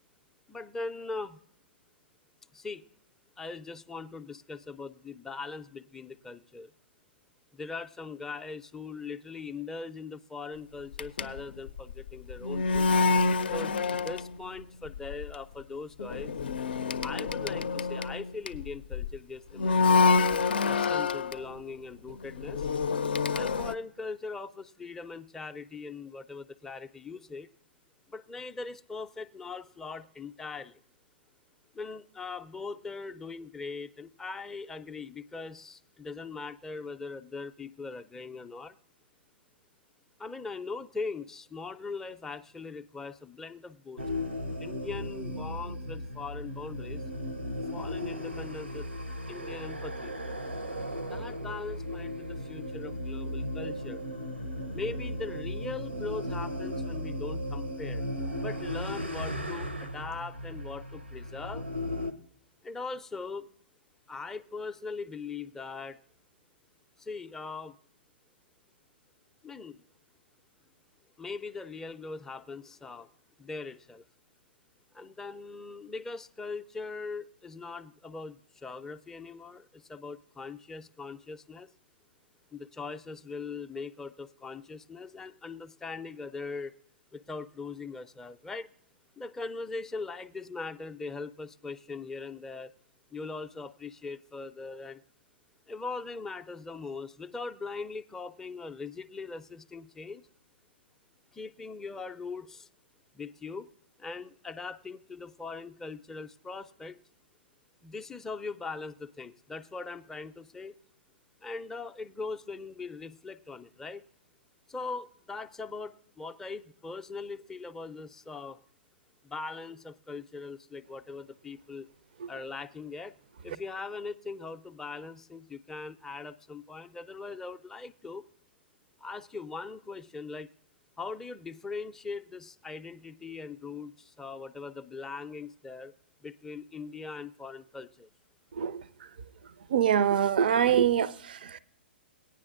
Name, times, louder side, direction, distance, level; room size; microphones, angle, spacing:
voice 1, 0.5-1.4 2.5-2.9 3.4-6.7 7.5-12.9 13.5-16.3 17.0-20.2 20.7-22.7 23.3-27.5 28.1-30.8 31.7-38.8 40.2-44.0 44.6-47.0 47.7-48.9 49.3-50.2 51.0-54.0 54.7-58.0 58.3-61.7 62.6-63.5 64.1-66.0 67.0-67.8 69.4-69.8 71.2-73.1 73.4-74.0 74.9-81.7 82.5-86.7 87.1-88.7 89.2-92.7 93.1-95.0 95.7-100.3 101.3-102.7 103.1-103.7 104.0-107.0 107.8-110.8 111.4-114.1 114.7-118.6 119.2-121.9 122.3-123.1 123.4-128.2 129.0-130.5 131.0-135.9 136.2-138.1, left 4 dB, 10° left, 0.4 m, -40 dB
sound 1, 10.9-14.6 14.9-15.3 16.0-19.1 19.6-21.5 22.1-23.7, left 4 dB, 65° left, 0.4 m, -27 dB
sound 2, 44.0-62.1, equal, 90° right, 0.9 m, -36 dB
voice 2, 138.5-139.1 139.7-141.6, right 9 dB, 60° right, 0.5 m, -25 dB
18.0 x 10.0 x 2.5 m
figure-of-eight pair, 115°, 6 cm